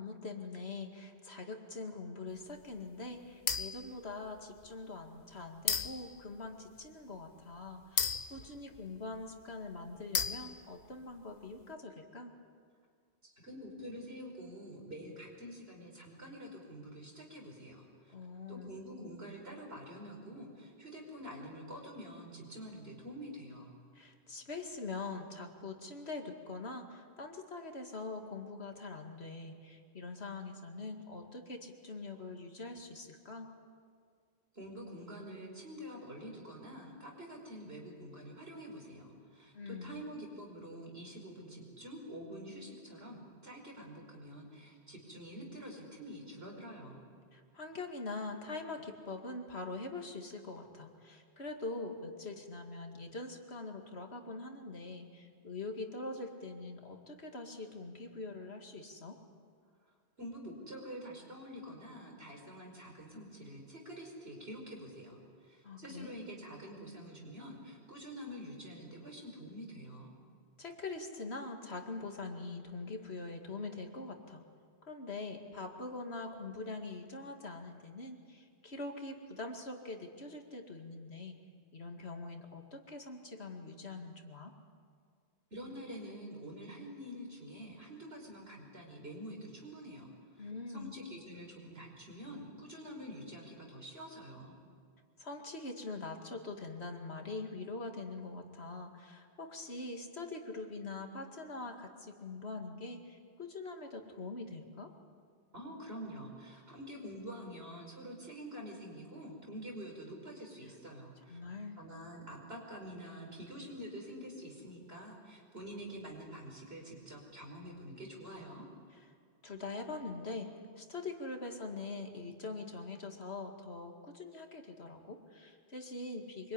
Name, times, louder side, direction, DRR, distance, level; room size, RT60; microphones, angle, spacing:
voice 1, 0.0-12.3 18.1-18.8 23.9-33.5 39.5-40.0 47.3-59.2 65.6-66.1 70.6-74.4 74.9-81.4 81.7-84.5 90.4-90.9 95.2-104.9 111.3-111.8 119.4-126.5, left 3 dB, 75° left, 4 dB, 2.5 m, -43 dB
sound 1, 3.5-4.0 4.6-4.7 5.7-6.2 8.0-9.2 10.1-10.8, left 6 dB, 45° left, 0.9 m, -34 dB
voice 2, 13.2-18.1 18.5-23.7 34.5-47.0 60.2-65.2 65.4-70.1 85.5-94.6 105.5-111.4 111.8-118.7, equal, 65° right, 0 dB, 5.6 m, -47 dB
25.0 x 23.0 x 9.9 m, 2.1 s
omnidirectional pair, 1.1 m